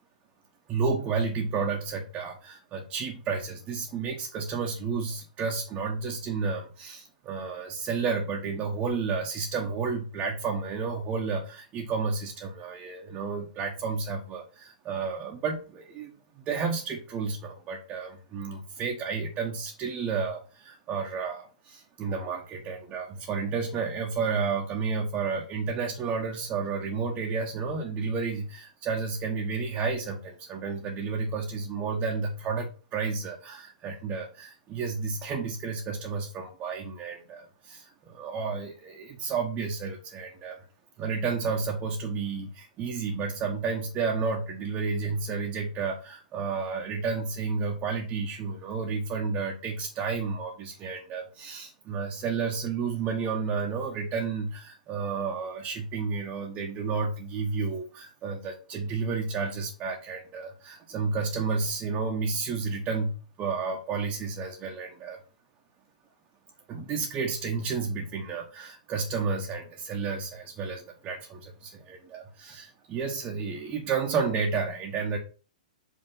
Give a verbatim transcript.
low quality products at uh, uh, cheap prices. This makes customers lose trust not just in uh, uh, seller but in the whole uh, system, whole platform, you know, whole uh, e-commerce system. Uh, you know, platforms have, uh, uh, but they have strict rules now. But um, fake items still uh, are. Uh, in the market, and uh, for international uh, for uh, coming up for uh, international orders or uh, remote areas, you know, delivery charges can be very high. Sometimes sometimes the delivery cost is more than the product price, uh, and uh, yes, this can discourage customers from buying, and uh, uh, it's obvious, I would say. And uh, returns are supposed to be easy, but sometimes they are not. Delivery agents uh, reject uh, uh, returns saying a quality issue, you know. Refund uh, takes time, obviously, and uh, uh, sellers lose money on uh, you know, return uh, shipping. You know, they do not give you uh, the ch- delivery charges back, and uh, some customers, you know, misuse return uh, policies as well, and uh, this creates tensions between uh, customers and sellers as well as the platforms, I would say. And uh, yes, uh, it runs on data, right? And the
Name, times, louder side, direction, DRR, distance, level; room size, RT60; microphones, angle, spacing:
voice 1, 0.7-40.6 41.0-65.2 66.7-75.2, right 5 dB, 30° right, -1 dB, 1.1 m, -31 dB
5.6 x 3.2 x 5.6 m, 0.36 s
hypercardioid pair, 125°, 4 cm